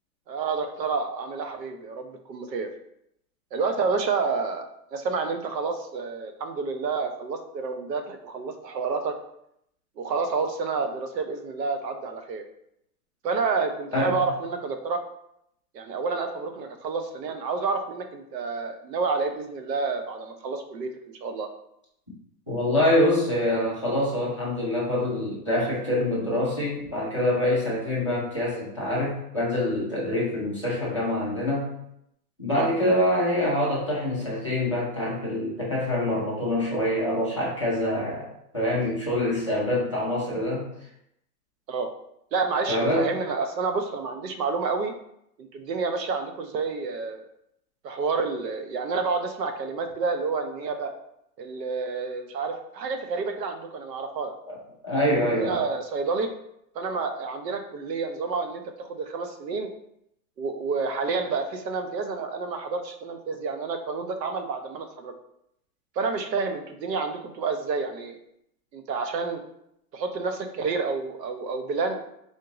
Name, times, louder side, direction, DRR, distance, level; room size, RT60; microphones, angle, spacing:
voice 1, 0.3-2.7 3.5-9.1 10.0-12.4 13.2-15.0 15.7-20.9 21.2-21.5 32.5-32.7 41.7-41.9 42.3-44.9 45.4-47.3 47.8-50.9 51.4-54.3 55.2-56.3 56.7-59.7 60.4-65.1 66.0-68.2 68.7-69.4 69.9-72.0, right 4 dB, 80° right, 6 dB, 0.8 m, -29 dB
voice 2, 13.9-14.3 22.5-31.7 32.4-38.3 38.5-40.6 42.7-43.1 54.5-54.6 54.8-55.6, left 1 dB, 20° left, -7 dB, 0.3 m, -25 dB
3.6 x 2.6 x 3.8 m, 0.77 s
hypercardioid pair, 160°, 49 cm